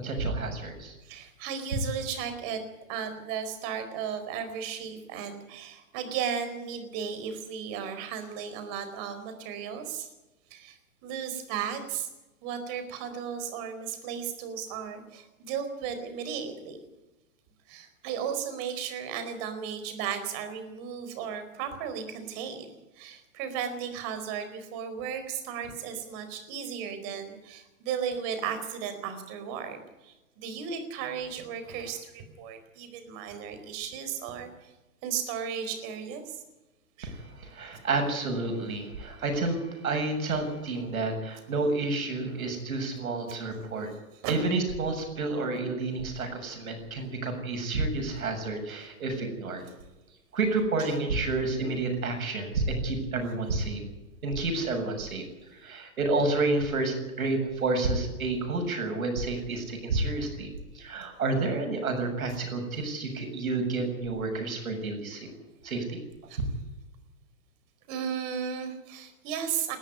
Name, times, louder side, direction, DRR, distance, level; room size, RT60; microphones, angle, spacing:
voice 1, 0.0-0.9 37.0-43.9 44.3-49.6 50.3-53.8 54.2-55.3 55.5-60.5 60.7-65.3 65.6-66.0, right 3 dB, 80° right, 6 dB, 7.5 m, -30 dB
voice 2, 1.0-2.6 2.9-10.1 10.5-12.1 12.4-16.9 17.7-34.7 35.0-36.4 37.0-37.2 40.3-40.4 44.2-44.4 50.8-50.9 66.3-66.4 67.9-69.8, right 7 dB, 35° right, 9 dB, 4.6 m, -35 dB
20.0 x 13.5 x 9.6 m, 1.1 s
hypercardioid pair, 135°, 42 cm